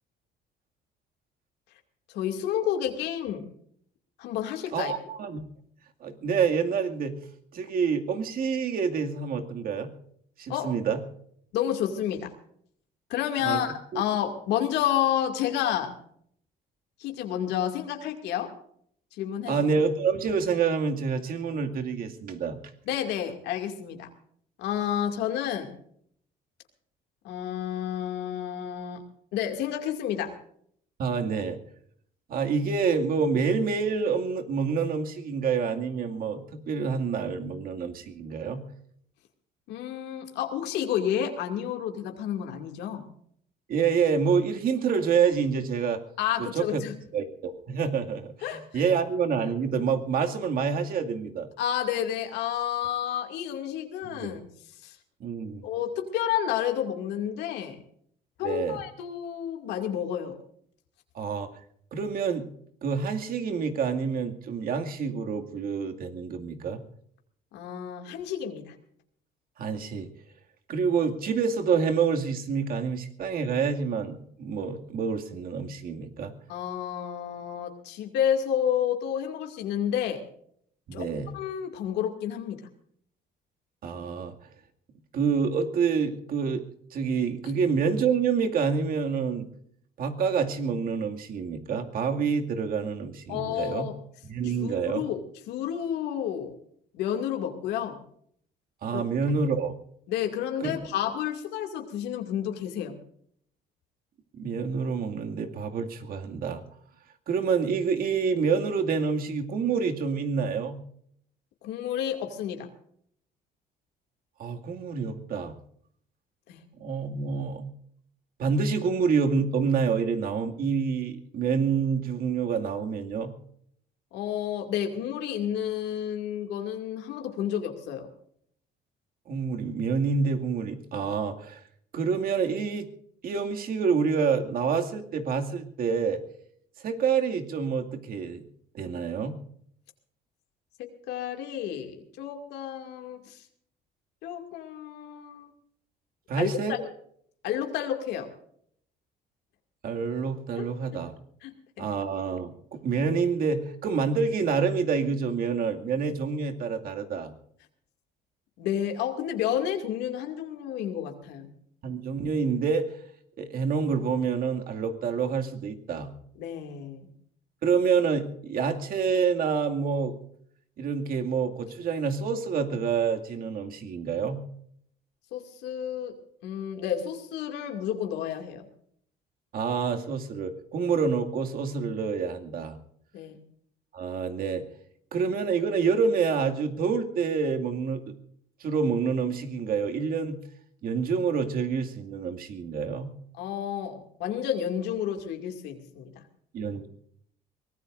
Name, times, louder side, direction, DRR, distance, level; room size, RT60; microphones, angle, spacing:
voice 1, 2.1-3.5 4.2-4.9 10.5-10.7 11.5-12.3 13.1-15.9 17.0-18.5 19.1-19.6 22.9-24.1 24.6-25.7 27.2-29.0 29.3-30.4 39.7-43.1 46.2-46.9 48.4-48.8 51.6-54.4 54.8-54.9 55.6-57.8 58.4-60.4 67.5-68.8 76.5-80.3 80.9-81.1 81.3-82.6 93.3-94.0 94.4-95.2 95.5-96.5 96.9-98.0 98.9-99.0 100.1-103.0 111.6-112.7 116.5-116.6 124.1-128.1 141.1-143.4 144.2-145.5 146.4-146.8 147.4-148.3 150.6-151.0 151.4-151.9 158.6-161.5 166.4-167.1 175.3-176.1 176.4-178.6 183.1-183.4 193.4-196.1, left 10 dB, 85° left, 4 dB, 2.4 m, -30 dB
voice 2, 4.7-5.4 6.0-7.2 7.5-9.9 10.4-11.0 13.4-13.6 13.9-14.0 19.5-22.6 31.0-31.6 32.3-38.6 43.7-46.0 46.4-46.8 47.1-51.5 54.1-54.4 55.2-55.6 58.4-58.8 61.1-61.5 61.9-62.5 62.8-66.8 69.6-70.1 70.7-76.3 80.9-81.3 83.8-84.3 85.1-86.6 86.9-89.5 90.0-93.9 94.3-95.1 98.8-99.7 100.6-100.8 104.3-106.6 107.3-110.8 114.4-115.6 116.8-117.7 118.4-123.3 129.3-131.6 131.9-132.9 133.2-136.2 136.8-138.4 138.7-139.3 146.3-146.7 149.8-151.2 151.8-157.3 161.8-162.9 163.4-166.1 167.6-170.2 170.8-174.4 179.5-182.8 183.9-184.6 185.1-188.1 188.6-190.4 190.8-193.1 196.5-196.9, right 5 dB, 60° right, 4 dB, 2.3 m, -27 dB
23.5 x 19.0 x 2.6 m, 0.65 s
cardioid pair, 110°, 17 cm